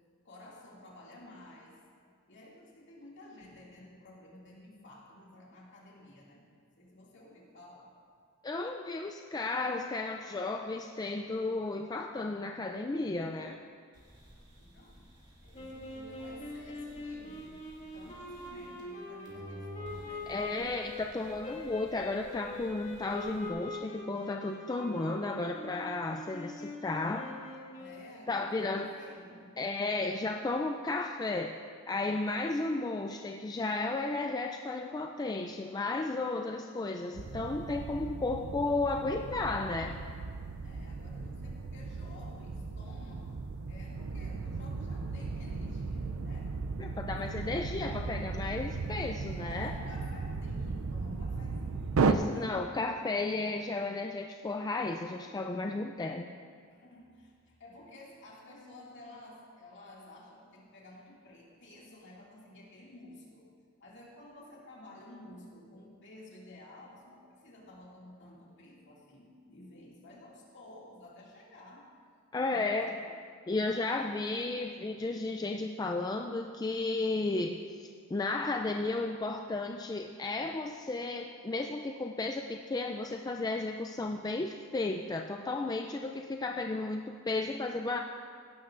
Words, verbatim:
coração trabalha mais. E aí, por isso que tem muita gente aí tendo problema, tendo infarto na na academia, né? Não sei se você ouviu falar. Eu vi os caras que eram jovens tendo, infartando na academia, né? Então, isso tudo é o excesso de tanto medicamento que eles tomam, né? É, e tá tomando muito, agora tá com um tal de embuste que o povo tá tudo tomando agora pra se exercitar. É, Tá agora tá virando. febre. É, já toma um café. Aí mais um Monster, que já é um energético onipotente, mais outras coisas. Então não tem como o corpo aguentar, né? É, agora eu não sei porque jovens tomam, é porque o jovem já tem energia, né? É pra dar mais energia, pra pegar mais peso, né? Um cafezinho, toma um cafezinho. Esse- não, o café ele é- já é o energético raiz, a gente quer algo mais moderno. É porque as pessoas elas, elas acham que tem que pegar muito pre- peso, né, para conseguir aquele músculo. Mas aí, quando você trabalha um músculo com o peso ideal, você não precisa estar botando tanto peso assim de vez. Vai aos poucos até chegar. Né? Por É, exemplo, e eu já vi vídeos de gente falando que na academia o importante é você, mesmo que com peso pequeno, você fazer a execução bem feita, totalmente do que ficar pegando muito peso e fazer uma.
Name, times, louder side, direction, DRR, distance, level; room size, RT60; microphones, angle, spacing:
voice 1, 0.2-1.8 2.3-6.4 6.8-7.9 14.6-15.1 15.4-20.8 27.8-29.6 40.6-43.4 43.7-46.6 47.1-47.8 49.4-52.8 56.7-63.5 63.8-71.9 72.5-73.0 73.5-74.3, left 1 dB, 55° left, -4 dB, 2.3 m, -53 dB
voice 2, 8.4-13.6 20.3-27.3 28.3-28.9 29.6-31.6 31.9-40.0 46.8-49.7 52.1-56.3 72.3-73.0 73.5-88.0, left 3 dB, 20° left, 3 dB, 0.3 m, -33 dB
sound 1, 13.9-19.0 19.3-23.5, equal, 25° right, 2.9 m, -53 dB
sound 2, 15.5-28.2, left 2 dB, 35° left, 2.0 m, -43 dB
sound 3, 37.1-52.1, right 4 dB, 75° right, 0.5 m, -36 dB
16.5 x 11.5 x 2.5 m, 2.1 s
head